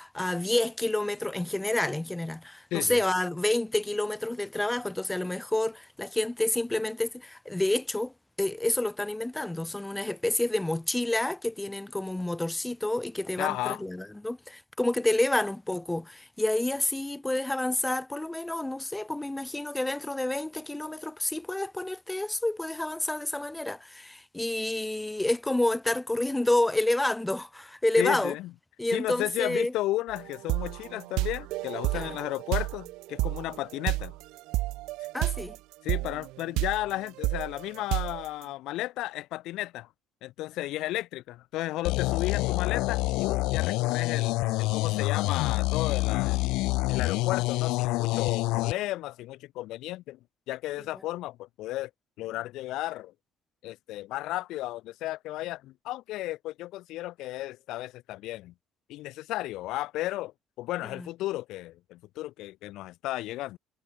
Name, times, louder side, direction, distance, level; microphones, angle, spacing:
voice 1, 0.0-28.3 28.8-29.7 31.9-32.2 35.1-35.6 50.8-50.9 60.8-61.1, left 1 dB, 5° left, 0.8 m, -29 dB
voice 2, 13.4-13.8 28.0-28.5 28.9-34.1 35.8-39.9 40.2-50.2 50.5-51.9 52.2-53.1 53.6-58.5 58.9-63.6, left 16 dB, 65° left, 3.2 m, -34 dB
sound 1, 30.1-35.6 35.9-38.3, right 20 dB, 80° right, 1.1 m, -31 dB
sound 2, 41.8-48.7, left 20 dB, 90° left, 0.7 m, -27 dB
cardioid pair, 175°, 0 cm